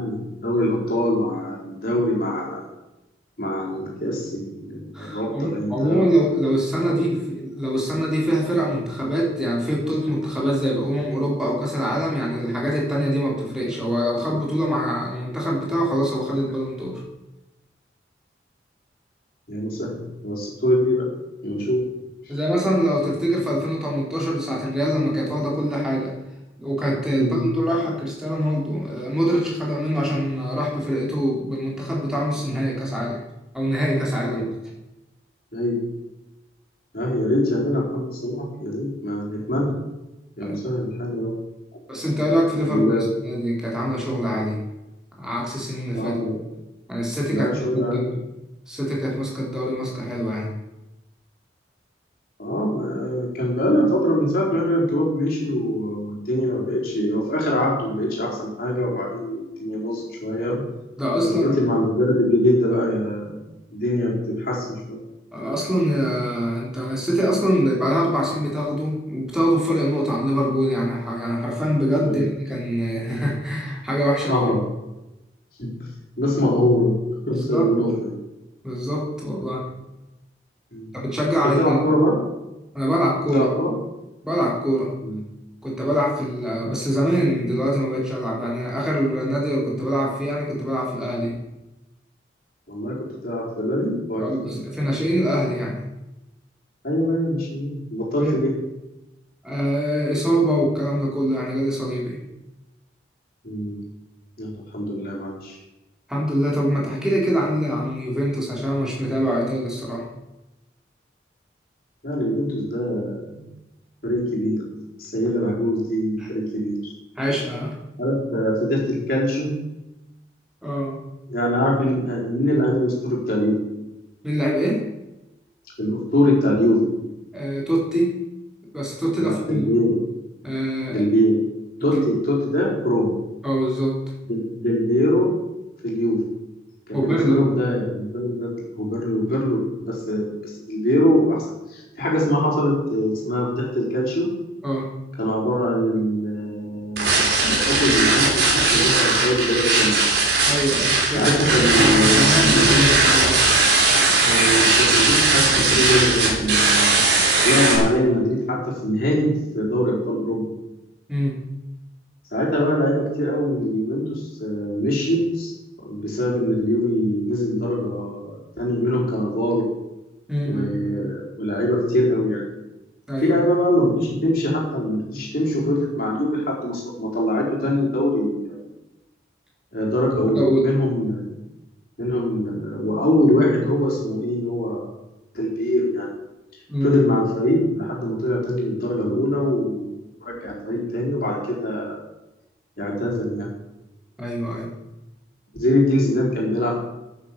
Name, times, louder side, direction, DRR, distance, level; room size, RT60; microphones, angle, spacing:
voice 1, 0.0-2.7 3.4-6.1 6.9-7.0 19.5-21.1 21.4-21.9 27.2-27.5 34.2-34.5 35.5-35.9 36.9-39.8 40.4-41.4 42.6-43.1 45.9-46.4 47.3-48.1 52.4-60.6 61.2-63.4 63.7-65.0 72.0-72.3 74.3-74.6 75.6-75.9 76.2-78.1 80.7-81.0 81.4-82.2 83.3-83.8 85.0-85.3 92.7-94.6 96.8-98.6 103.4-103.8 104.4-105.6 112.0-113.5 114.0-114.6 115.0-116.9 118.0-119.6 121.3-123.7 125.8-126.9 129.2-130.0 130.9-131.5 131.8-133.2 134.3-135.3 135.8-136.3 136.9-144.3 145.2-150.0 151.1-152.9 154.2-157.0 157.4-160.5 162.3-165.5 165.8-169.7 170.4-172.5 173.2-178.6 179.7-181.4 182.0-184.9 185.3-186.1 186.8-189.9 190.2-192.0 192.8-193.6 195.5-196.8, equal, 55° left, -3 dB, 4.4 m, -23 dB
voice 2, 4.9-17.0 22.3-26.2 26.6-33.2 33.5-34.4 40.4-40.6 41.9-42.9 43.2-44.6 45.2-46.2 46.9-48.2 48.7-50.5 61.0-61.6 65.3-74.5 77.2-77.7 78.6-79.6 80.9-82.0 82.7-83.5 84.2-84.9 85.6-91.4 94.2-95.9 98.2-98.3 99.4-102.2 106.1-110.1 116.2-116.3 117.2-117.8 120.6-121.0 124.2-124.8 127.3-128.2 128.7-129.7 130.4-131.0 131.9-132.0 133.4-134.0 136.9-137.4 144.6-144.9 150.4-151.4 151.8-153.4 161.1-161.4 170.3-170.7 173.1-173.4 180.3-180.7 186.7-187.0 194.2-194.7, equal, 5° right, -3 dB, 3.9 m, -24 dB
sound 1, 147.0-157.8, right 3 dB, 60° right, 3.6 m, -18 dB
10.0 x 9.4 x 7.5 m, 0.95 s
head